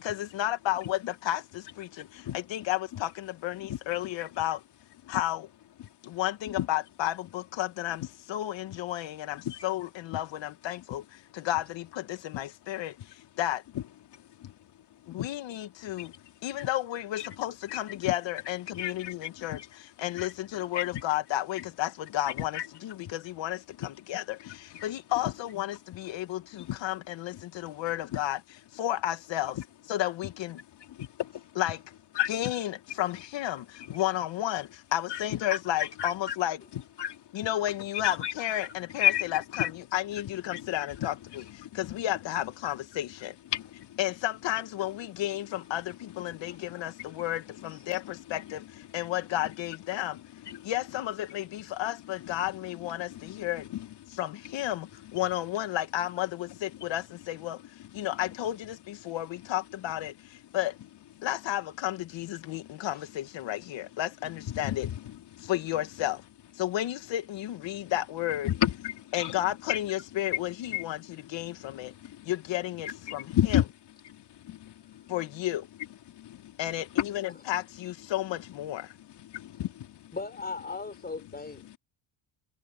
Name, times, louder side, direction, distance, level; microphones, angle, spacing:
voice 1, 0.0-4.6 5.1-5.5 6.0-13.6 15.1-16.1 16.4-28.4 28.7-29.6 29.9-30.6 31.6-31.8 32.3-36.6 37.3-43.4 44.0-50.2 50.6-53.7 54.1-60.8 61.2-64.9 65.4-66.2 66.5-68.5 69.1-71.9 72.2-73.6 75.1-75.7 76.6-78.9, left 14 dB, 85° left, 2.2 m, -32 dB
voice 2, 18.7-19.6 20.2-20.3 20.7-20.8 22.5-22.7 24.5-24.8 26.6-26.8 31.0-31.4 32.1-32.3 33.9-34.0 35.1-35.2 35.5-36.3 37.0-37.2 38.0-38.3 39.0-39.2 39.5-39.7 40.5-40.7 41.0-41.1 41.6-42.0 43.5-44.0 46.3-46.7 50.5-50.7 52.2-52.3 53.1-53.9 54.1-54.2 58.0-58.1 64.5-64.9 65.3-65.5 67.7-67.8 68.4-69.4 69.7-69.8 70.7-70.8 71.8-72.3 73.1-73.6 74.2-75.0 76.1-76.5 79.3-80.2, left 12 dB, 70° left, 2.9 m, -32 dB
voice 3, 80.1-81.7, left 3 dB, 20° left, 4.1 m, -38 dB
cardioid pair, 125°, 43 cm